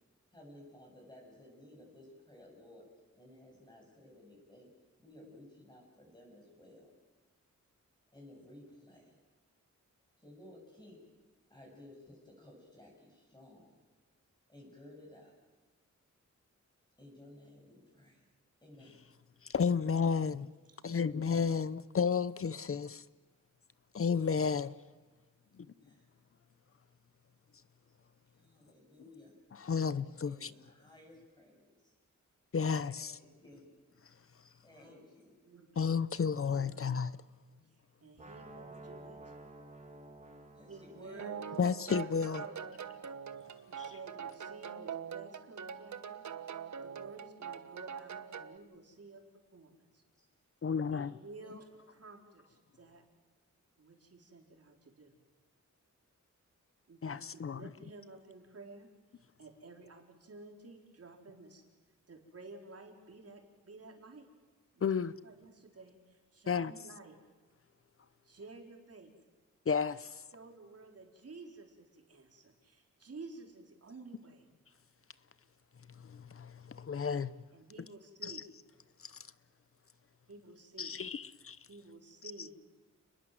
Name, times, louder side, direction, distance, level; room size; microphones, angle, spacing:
voice 1, 0.3-2.9 3.1-4.7 5.0-6.9 8.1-9.2 10.2-11.0 11.5-13.7 14.5-15.3 17.0-18.3 18.6-19.0 25.6-26.1 28.4-29.4 30.2-31.9 33.0-33.8 34.6-35.4 40.5-41.4 50.2-50.3 51.4-51.5, left 1 dB, 15° left, 7.5 m, -56 dB
voice 2, 19.4-20.5 20.8-23.0 23.9-24.7 25.6-25.7 29.5-30.5 32.5-33.2 35.8-37.1 41.6-42.4 43.8-43.9 50.6-51.1 57.0-57.6 64.8-65.1 66.5-66.7 69.7-70.2 76.0-77.3 78.2-78.3 79.0-79.1 80.8-81.6, left 6 dB, 45° left, 0.7 m, -32 dB
voice 3, 21.3-21.9 34.7-35.1 35.4-35.8 36.5-37.3 37.6-39.3 40.7-41.4 41.8-42.6 43.7-46.2 46.8-49.2 49.5-50.0 50.9-53.0 53.8-55.1 56.9-58.9 59.4-61.6 62.1-64.3 64.7-67.2 68.2-69.1 70.3-74.5 77.5-78.5 80.3-81.0 81.7-82.5, right 3 dB, 50° right, 4.3 m, -53 dB
sound 1, 38.2-44.1, right 2 dB, 25° right, 2.6 m, -54 dB
sound 2, 41.2-48.6, right 7 dB, 65° right, 1.3 m, -43 dB
30.0 x 20.5 x 7.7 m
wide cardioid pair, 155°, 30 cm